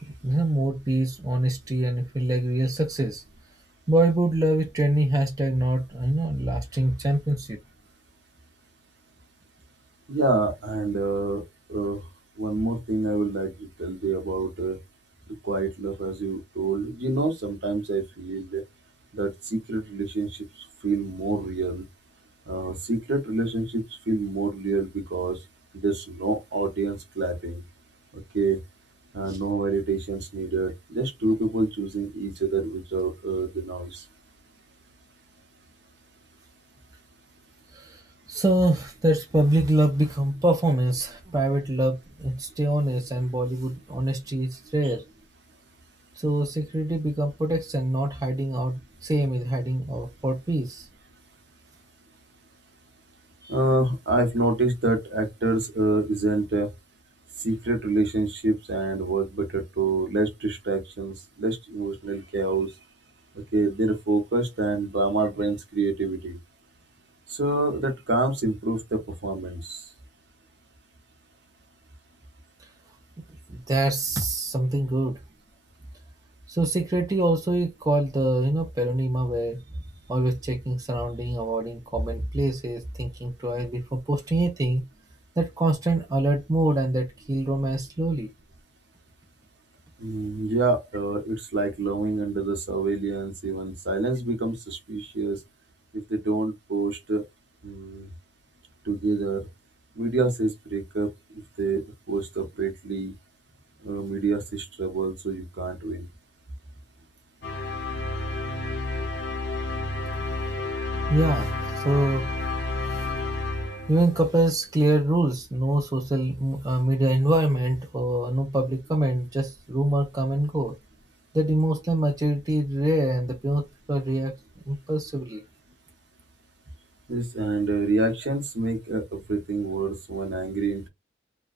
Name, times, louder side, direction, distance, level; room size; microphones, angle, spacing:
voice 1, 0.0-3.2 3.9-7.6 29.3-29.4 37.7-38.0 38.3-45.0 46.2-50.9 53.4-53.5 73.5-75.2 76.5-79.6 80.1-84.9 85.4-88.3 111.1-112.3 112.9-113.0 113.9-120.7 121.3-124.3 124.7-125.4, right 1 dB, 20° right, 0.4 m, -25 dB
voice 2, 10.1-11.4 11.7-12.0 12.4-14.8 15.4-18.6 19.1-20.4 20.8-21.8 22.5-25.4 25.7-27.6 28.3-28.6 29.1-34.0 44.8-44.9 53.5-56.7 57.4-62.7 63.5-66.4 67.3-69.8 90.0-95.4 96.1-97.2 97.6-98.1 98.9-99.4 100.0-101.1 101.6-103.1 103.8-106.1 127.1-130.9, right 3 dB, 65° right, 0.7 m, -27 dB
sound 1, 107.4-114.5, left 2 dB, 60° left, 0.8 m, -30 dB
2.4 x 2.1 x 2.5 m
head